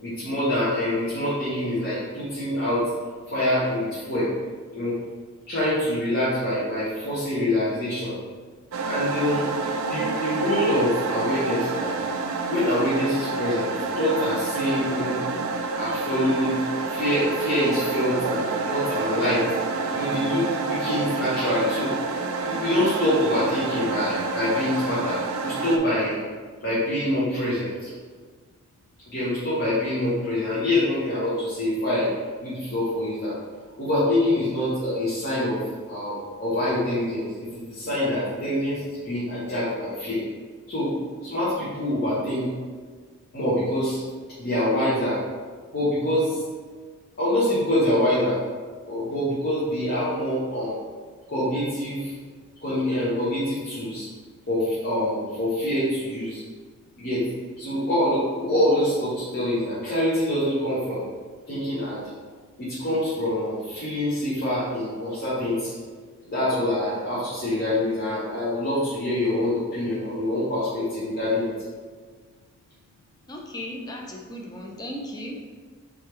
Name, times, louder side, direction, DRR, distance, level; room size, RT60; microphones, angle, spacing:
voice 1, 0.0-2.9 3.3-4.3 4.7-5.0 5.5-8.2 8.9-9.5 9.8-12.0 12.5-15.2 15.8-19.5 19.9-21.9 22.4-26.2 26.6-27.9 29.1-32.1 32.4-33.4 33.8-35.6 35.9-40.2 40.7-42.5 43.3-44.0 44.4-45.2 45.7-46.4 47.2-48.4 48.9-50.7 51.3-52.1 52.6-54.1 54.5-56.4 57.0-57.3 57.6-61.1 61.5-62.1 62.6-65.8 66.3-71.5, left 1 dB, 50° left, -9 dB, 0.9 m, -25 dB
sound 1, 8.7-25.8, right 3 dB, 85° right, 0.4 m, -28 dB
voice 2, 73.3-75.5, left 1 dB, 20° left, 0 dB, 0.5 m, -36 dB
3.6 x 3.3 x 3.1 m, 1.5 s
head